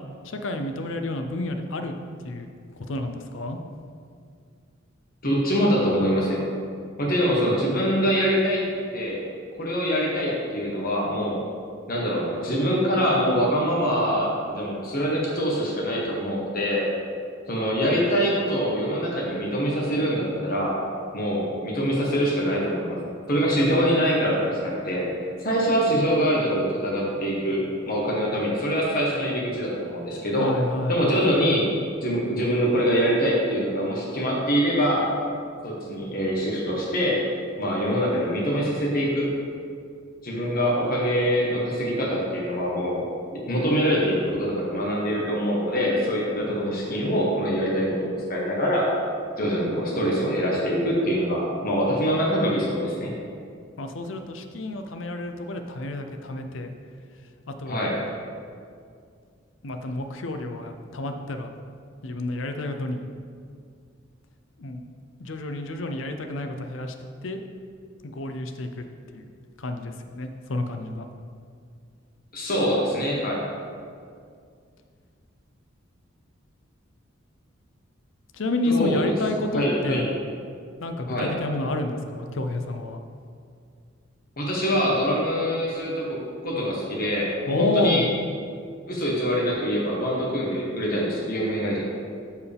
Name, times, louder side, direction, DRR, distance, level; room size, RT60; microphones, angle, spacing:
voice 1, 0.2-1.9 2.2-3.6 30.4-31.0 53.8-56.7 57.6-57.9 59.6-61.6 62.0-63.1 64.6-64.8 65.2-67.4 68.0-68.8 69.1-69.2 69.6-71.1 78.3-80.2 80.8-83.0 87.5-88.1, left 2 dB, 75° left, 6 dB, 0.6 m, -29 dB
voice 2, 5.2-6.4 7.0-8.6 8.9-9.2 9.6-11.4 11.9-16.8 17.5-20.8 21.1-23.0 23.3-25.1 25.4-30.5 30.9-31.7 32.0-35.1 35.6-37.2 37.6-39.3 40.2-43.0 43.3-48.9 49.4-53.1 57.6-58.0 72.3-73.4 78.7-79.0 79.3-80.0 81.1-81.3 84.4-88.0 88.9-91.8, equal, 45° left, -3 dB, 1.3 m, -24 dB
12.5 x 4.7 x 3.5 m, 2.2 s
head